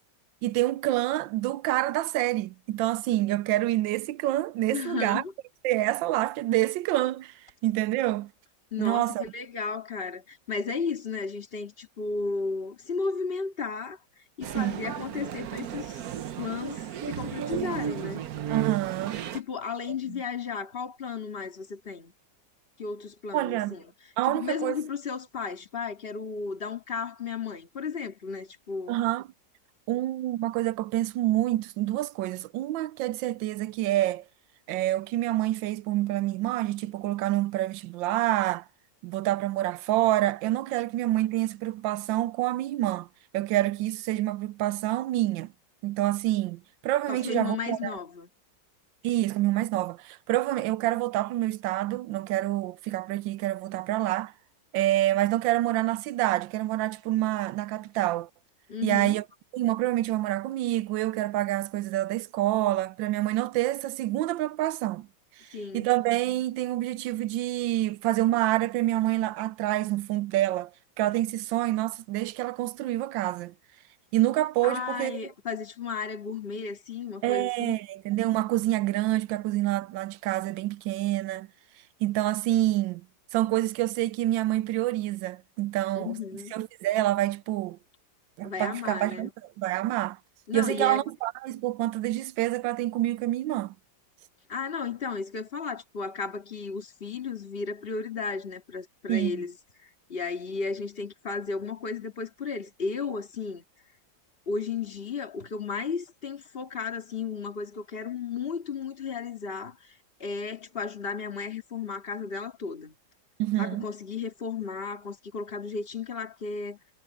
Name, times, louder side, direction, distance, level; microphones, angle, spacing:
voice 1, 0.4-5.2 5.6-7.3 7.6-8.3 8.8-9.2 14.4-14.9 18.5-19.2 20.1-20.2 23.3-23.8 24.2-24.8 28.9-29.2 29.9-34.2 34.7-38.6 39.0-43.1 43.3-45.5 45.8-48.0 49.0-54.3 54.7-58.3 58.8-59.2 59.5-65.1 65.7-70.7 71.0-73.5 74.1-75.2 77.2-81.5 82.0-83.0 83.3-86.1 86.5-87.8 88.4-89.3 89.6-90.2 90.5-93.7 99.1-99.4 113.4-113.8, right 15 dB, 85° right, 1.3 m, -27 dB
voice 2, 4.7-5.3 8.7-14.0 14.4-16.0 16.4-18.2 19.3-22.1 22.8-23.8 24.2-28.9 47.1-48.3 58.7-59.2 65.5-65.9 74.6-77.8 85.9-86.6 88.4-89.3 90.5-91.1 94.5-99.5 99.8-103.6 104.5-112.9 113.6-116.8, left 5 dB, 30° left, 2.3 m, -34 dB
Male speech man speaking, 14.4-19.4, right 9 dB, 60° right, 1.2 m, -34 dB
omnidirectional pair, 2.0 m